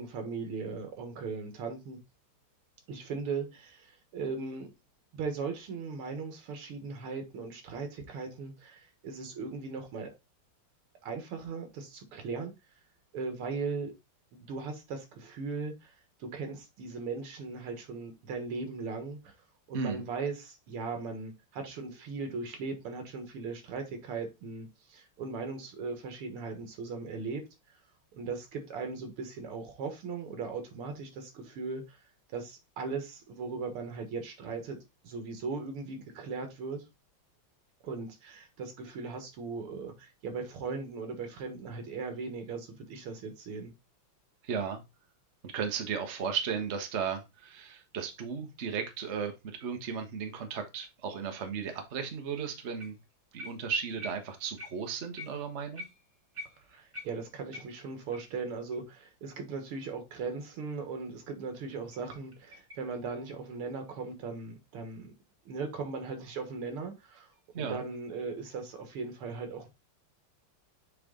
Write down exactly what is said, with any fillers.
Familie, Onkel und Tanten. Ich finde, ähm, bei solchen Meinungsverschiedenheiten und Streitigkeiten ist es irgendwie noch mal einfacher, das zu klären, äh, weil du hast das Gefühl, du kennst diese Menschen halt schon dein Leben lang und man Mhm. weiß, ja, man hat schon viel durchlebt, man hat schon viele Streitigkeiten und Meinungsverschiedenheiten äh, Verschiedenheiten zusammen erlebt. Und das gibt einem so 'n bisschen auch Hoffnung oder automatisch das Gefühl, dass alles, worüber man halt jetzt streitet, sowieso irgendwie geklärt wird. Und das Gefühl hast du, äh, ja bei Freunden oder bei Fremden halt eher weniger, so würde ich das jetzt sehen. Ja. Und könntest du dir auch vorstellen, dass da dass du direkt, äh, mit irgendjemandem den Kontakt auch in der Familie abbrechen würdest, wenn die Unterschiede da einfach zu groß sind in eurer Meinung? Ja, das kann ich mir schon vorstellen. Also, es gibt natürlich auch Grenzen und es gibt natürlich auch Sachen, wenn man da nicht auf 'n Nenner kommt, dann dann, ne, kommt man halt nicht auf 'n Nenner und Ja. dann, äh, ist das auf jeden Fall halt auch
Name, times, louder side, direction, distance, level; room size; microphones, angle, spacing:
voice 1, 0.0-2.0 2.9-4.7 5.1-10.1 11.0-12.5 13.1-13.9 14.3-15.9 16.2-19.3 19.7-27.4 28.1-32.0 32.3-34.8 35.0-36.8 37.8-43.7 56.7-65.1 65.5-67.3 67.6-69.7, right 4 dB, 80° right, 2.3 m, -38 dB
voice 2, 44.4-44.8 45.4-53.0 53.3-55.8 67.5-67.8, right 6 dB, 40° right, 1.1 m, -35 dB
sound 1, 52.8-53.1 53.4-58.3 58.7-58.8 59.3-59.4 59.9-60.0 61.7-64.5 67.3-68.8, left 1 dB, 20° right, 1.0 m, -49 dB
8.0 x 3.4 x 3.7 m
omnidirectional pair, 2.4 m